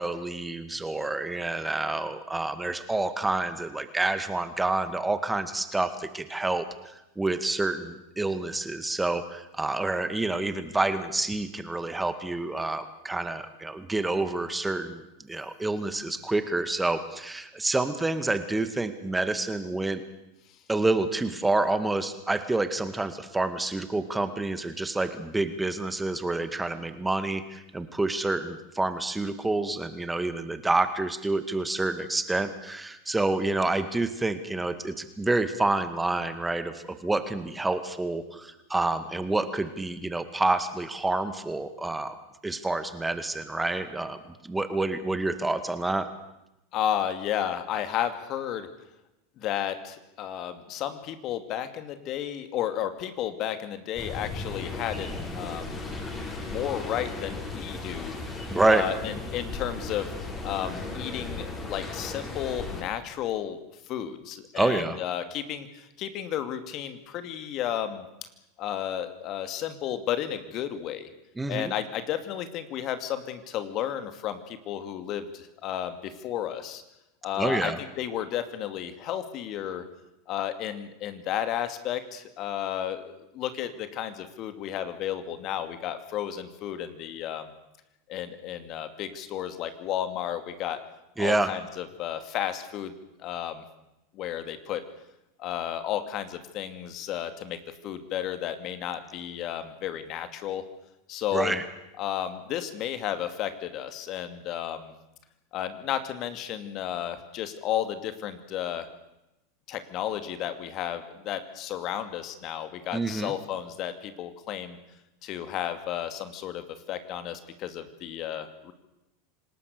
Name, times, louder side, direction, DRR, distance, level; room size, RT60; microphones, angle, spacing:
voice 1, 0.0-15.0 15.3-20.0 20.7-42.2 42.4-44.2 44.4-46.1 58.5-58.9 64.5-65.0 71.4-71.7 77.4-77.8 91.2-91.5 101.3-101.6 112.9-113.3, right 2 dB, 10° right, 10 dB, 2.0 m, -28 dB
voice 2, 46.7-48.7 49.4-55.8 56.5-58.3 58.7-60.1 60.4-63.6 63.9-68.1 68.6-71.1 71.5-76.8 77.2-79.8 80.3-87.5 88.1-90.8 91.2-92.9 93.2-93.6 94.1-94.8 95.4-100.6 101.1-101.6 102.0-104.9 105.5-108.9 109.7-114.8 115.2-118.7, left 10 dB, 45° left, 10 dB, 2.5 m, -33 dB
sound 1, 54.0-62.8, left 3 dB, 20° left, 8.0 m, -36 dB
26.5 x 19.5 x 6.8 m, 0.91 s
hypercardioid pair, 90°, 0 cm